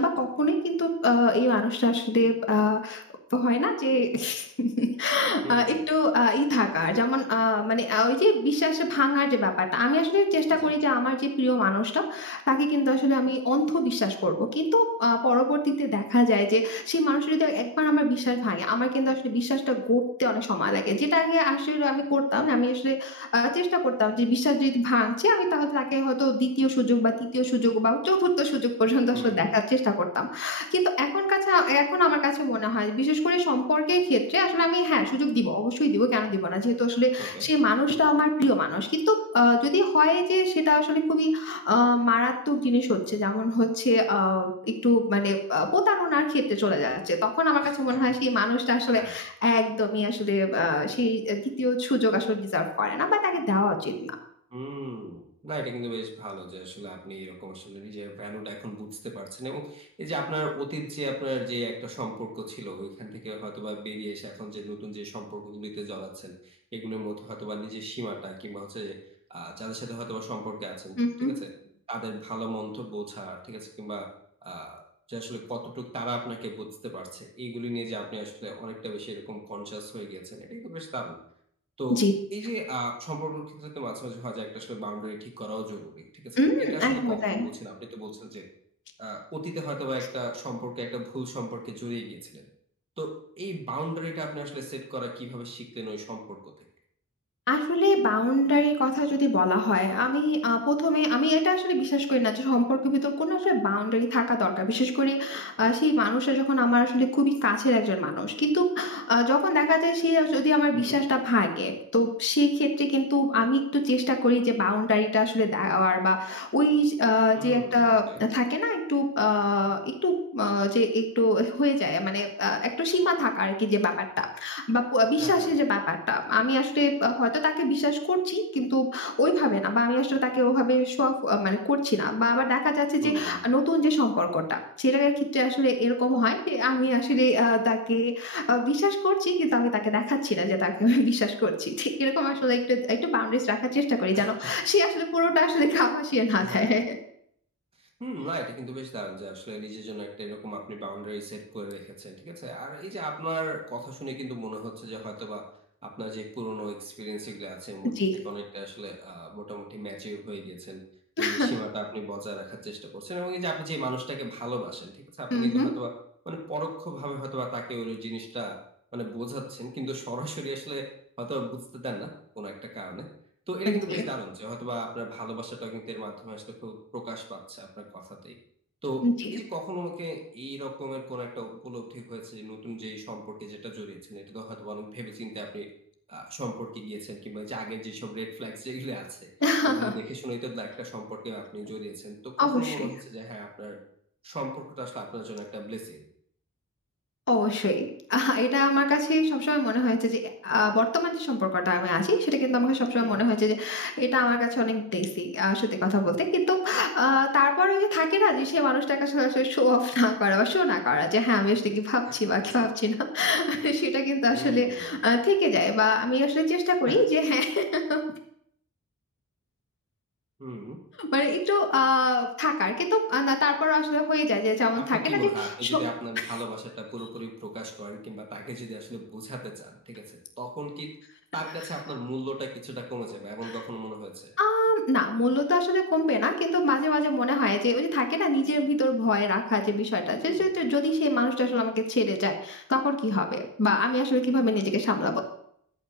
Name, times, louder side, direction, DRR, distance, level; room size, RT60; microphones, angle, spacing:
voice 1, 0.0-3.0 3.3-54.1 71.0-71.3 82.0-82.1 86.4-87.5 97.5-147.0 158.0-158.1 161.2-161.5 165.3-165.7 173.7-174.0 179.0-179.3 189.4-189.9 192.4-192.9 197.3-218.0 221.0-225.3 225.7-225.8 234.4-245.2, left 2 dB, 55° left, 6 dB, 1.5 m, -24 dB
voice 2, 5.4-5.8 10.5-10.7 29.1-29.4 37.2-37.5 47.6-48.0 48.3-48.4 48.9-49.2 54.5-69.0 69.3-71.5 71.9-74.1 74.4-74.8 75.1-81.2 81.8-82.0 82.3-88.5 89.0-92.5 93.0-96.6 110.7-111.0 117.3-118.2 125.2-125.5 133.0-133.5 144.1-144.3 144.9-145.0 146.4-146.8 147.8-155.4 155.8-157.9 158.2-160.8 161.2-165.9 166.3-168.6 168.9-170.9 171.2-173.1 173.5-178.4 178.8-179.0 179.3-185.7 186.1-189.3 189.7-193.8 194.2-196.1 202.9-203.2 212.0-212.7 214.3-214.9 216.9-217.0 220.4-220.8 224.7-230.9 231.3-234.4 240.2-240.5 244.4-244.6, right 1 dB, 25° right, 3 dB, 1.9 m, -36 dB
12.5 x 5.8 x 7.4 m, 0.65 s
head